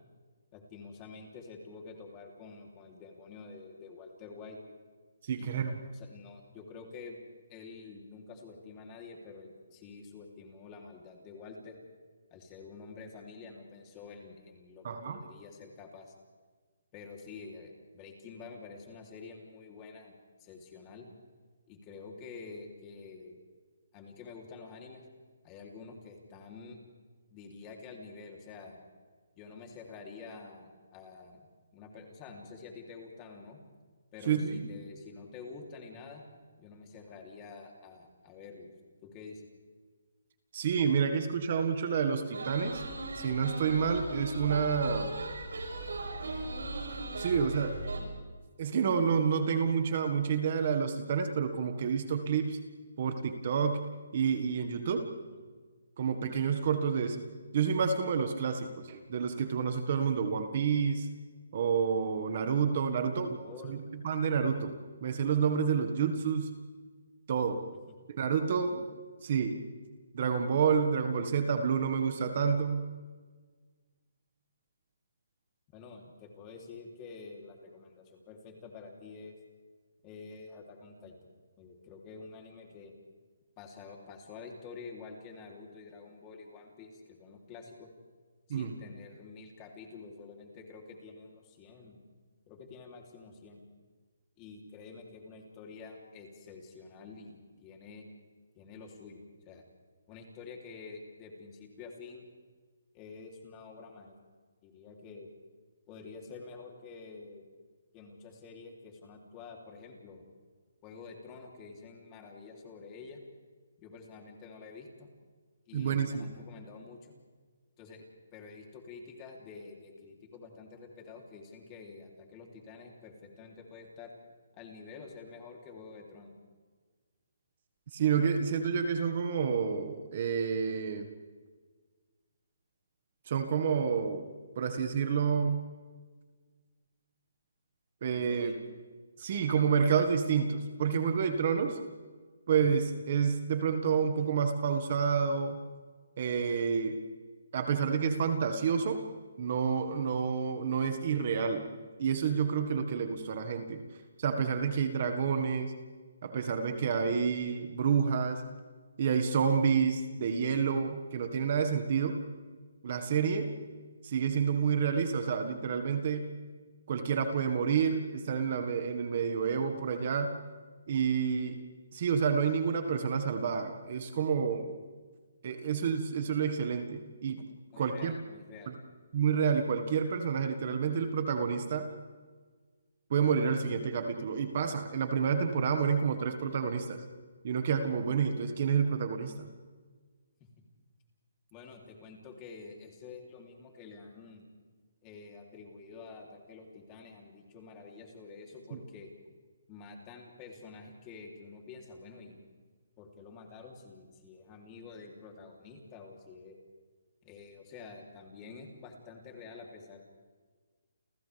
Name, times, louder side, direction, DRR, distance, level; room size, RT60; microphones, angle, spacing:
voice 1, 0.5-4.6 5.3-7.2 7.5-11.7 12.3-16.1 16.9-20.1 20.4-21.1 21.7-23.4 23.9-25.0 25.4-26.8 27.3-28.8 29.3-31.5 31.7-33.6 34.1-36.2 36.6-38.7 39.0-39.4 55.3-55.5 63.1-63.8 67.9-68.1 75.7-79.3 80.0-81.2 81.6-82.9 83.6-87.9 88.5-92.0 92.5-93.6 94.4-98.1 98.5-99.6 100.1-102.3 102.9-104.1 104.6-105.3 105.9-107.5 107.9-110.2 110.8-113.2 113.8-115.1 115.7-117.1 117.8-118.0 118.3-124.1 124.5-126.3 138.1-138.6 177.7-178.7 191.5-194.5 195.0-199.1 199.7-202.4 203.0-206.6 207.2-210.0, left 4 dB, 20° left, 1 dB, 3.3 m, -48 dB
voice 2, 5.3-5.7 14.8-15.2 34.3-34.7 40.5-42.8 43.2-45.1 47.2-47.8 48.6-52.6 53.0-53.8 54.1-55.1 56.0-57.3 57.5-61.1 61.5-64.7 65.0-66.5 67.3-67.6 68.1-68.8 69.2-69.6 70.1-72.9 88.5-88.7 115.7-116.3 127.9-131.1 133.3-134.3 134.6-135.6 138.0-138.6 139.2-141.8 142.5-145.6 146.2-147.0 147.5-149.0 149.4-151.7 152.0-153.8 154.2-155.7 156.2-158.4 159.0-162.2 162.8-163.5 164.0-166.3 166.9-170.4 170.9-171.7 171.9-174.7 175.4-177.5 177.8-178.1 178.7-178.8 179.1-181.9 183.1-187.0 187.4-189.5 198.7-198.8, right 6 dB, 40° right, 6 dB, 1.8 m, -29 dB
sound 1, 42.3-48.0, right 2 dB, 90° right, 7.7 m, -38 dB
30.0 x 29.5 x 3.5 m, 1.5 s
hypercardioid pair, 170°, 0 cm